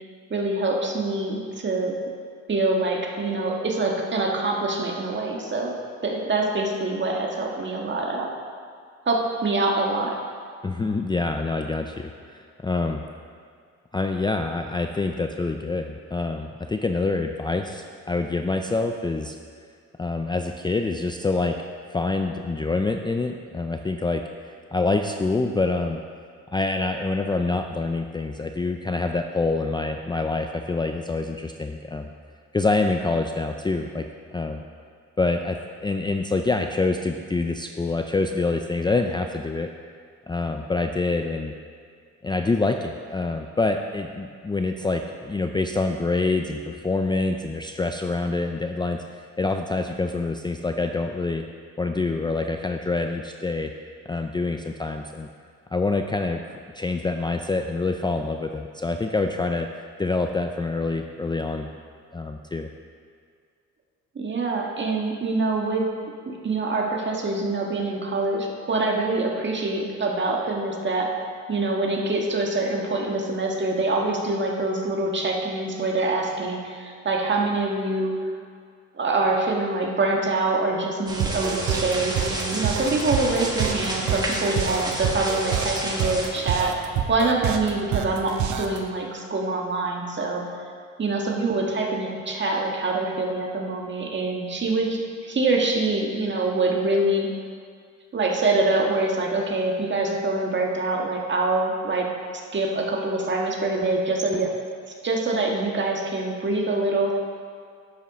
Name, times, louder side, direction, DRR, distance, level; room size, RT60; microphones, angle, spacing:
voice 1, 0.3-1.9 2.5-5.7 6.0-8.3 9.0-10.2 64.1-65.9 66.2-71.1 71.5-78.3 78.9-86.8 87.1-90.6 91.0-97.3 98.1-102.1 102.5-104.5 105.0-107.2, right 2 dB, 40° right, 0 dB, 1.7 m, -25 dB
voice 2, 10.6-13.0 13.9-19.4 20.0-21.6 21.9-26.0 26.5-32.1 32.5-34.0 34.3-34.6 35.2-39.7 40.3-41.5 42.2-51.5 51.8-53.7 54.1-55.3 55.7-61.7 62.1-62.7, left 3 dB, 15° left, 5 dB, 0.4 m, -26 dB
sound 1, 81.1-86.3, right 1 dB, 15° right, 1.6 m, -31 dB
sound 2, 81.2-88.8, right 9 dB, 70° right, 0.9 m, -27 dB
11.0 x 7.6 x 4.2 m, 2.1 s
cardioid pair, 90°, 30 cm